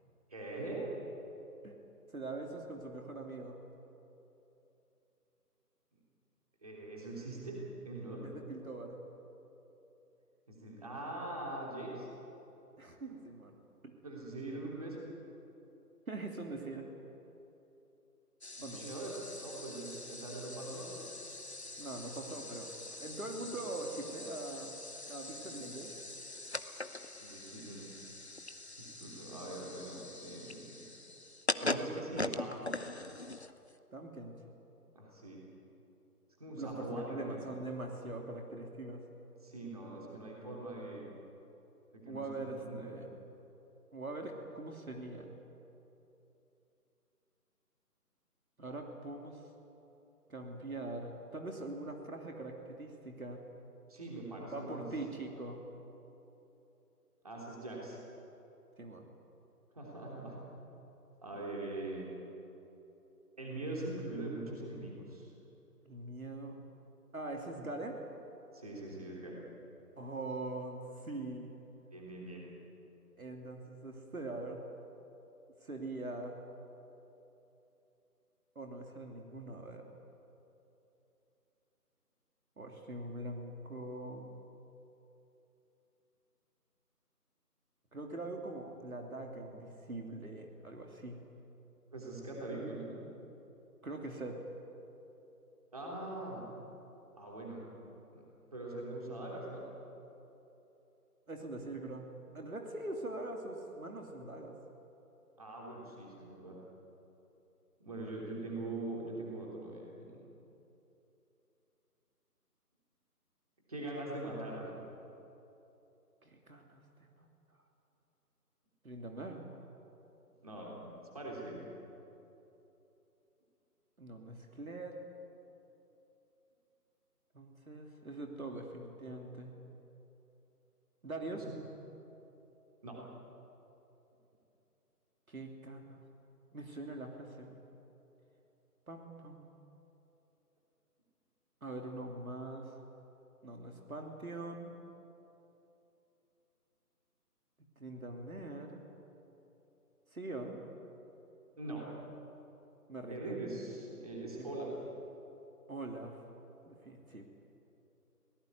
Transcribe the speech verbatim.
¿Qué? Se da besos con su mejor amigo. Eh, ¿Eso existe en Es LOL? de Piltover. Este- Ah, Jace. Simón. Pero si se dieron un beso. Es un decir. ¿O Sí, no? no, no, pues, o sea, pero pasó. No, no pasó, pero. En todo el mundo shipea a, a Victor y a Jace. A ver, bueno. eh, ¿Cómo se dice así? Sapo. Tahm Kench. Ah, sí. Es como un Los sapo personajes de Bot son anime. demasiado característicos. Sí, no, es que no hay forma de, de que Voy no a se ver, confundan. este. Voy a ver cómo sería. Ahora podemos cambiar. Tal vez alguna frase característica. Sí, me parece Va por ti, más. chico. Haces Jax. Simón. A ver, eh, el miedo es el primero de muchos enemigos. El miedo. Ah, ¿ese es Garen? Sí, sí, sí, es Garen. Oh, sí. Bien, bien, bien. Entonces, este, a ver. Sería. Oh, no, ese era ninguno, a ver. Oye, blanco. Creo que era algo como la daga invisible, algo así. Pues es Katarina, ¿no? Creo que Seth. Ah, ah, bueno. Pero se no usa dagas, ¿no? Eso es decir, creo. En realidad sí usa dagas, sus manos son dagas. Ah, bueno, sí, sí, es verdad. Bueno, yo, yo tengo, yo tengo otro. eh, ¿Qué ganas de matarme? ¿Qué ganas de matar? Tryndamere. No, no, es parecido. No, no es Kled. Entonces, es de todo, definitivamente. Darius. No. Qué ganas. Me suena la frase. Pam, pam. A ver, uno más. No, no es Pantheon. Tryndamere. Sion. No. Me rindo. Es, es Olaf. Olaf. Sí.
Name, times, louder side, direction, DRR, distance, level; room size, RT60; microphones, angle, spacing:
voice 1, 0.3-0.9 6.6-7.6 7.9-8.2 10.5-12.1 14.0-15.0 18.7-21.1 25.3-25.7 27.2-27.9 28.7-30.7 31.6-32.5 34.9-35.4 36.4-37.4 39.4-41.1 41.9-43.0 53.9-54.9 57.2-58.0 59.7-60.4 61.2-62.2 63.4-65.3 68.5-69.4 71.9-72.4 91.9-92.9 95.7-96.5 97.2-97.6 98.1-98.2 98.5-99.6 105.4-106.6 107.8-110.1 113.7-114.7 120.4-121.6 131.3-131.4 132.8-133.1 151.6-151.8 153.1-154.7, right 2 dB, 25° right, -3 dB, 3.4 m, -42 dB
voice 2, 2.1-3.6 8.2-9.0 12.8-13.6 13.8-13.9 16.1-16.9 18.6-18.8 21.8-22.7 23.0-24.8 25.1-25.9 29.0-29.1 33.9-34.4 36.5-39.0 42.1-43.1 43.9-45.3 48.6-49.5 50.3-53.4 54.5-55.6 58.8-59.1 65.8-66.6 67.1-68.0 70.0-71.5 73.2-74.6 75.6-76.4 78.5-79.9 82.6-84.3 87.9-91.2 93.8-94.4 101.3-104.6 116.2-117.3 118.8-119.5 124.0-125.0 127.3-129.5 131.0-131.4 135.3-136.0 136.5-137.6 138.9-139.5 141.6-142.7 143.4-144.7 147.8-148.8 150.1-150.6 152.9-153.4 154.4-154.5 155.7-156.2 156.6-157.3, right 2 dB, 60° right, 2 dB, 3.1 m, -43 dB
sound 1, 18.4-33.8, left 2 dB, 45° left, 0.8 m, -42 dB
24.0 x 18.5 x 9.5 m, 2.9 s
figure-of-eight pair, 180°, 47 cm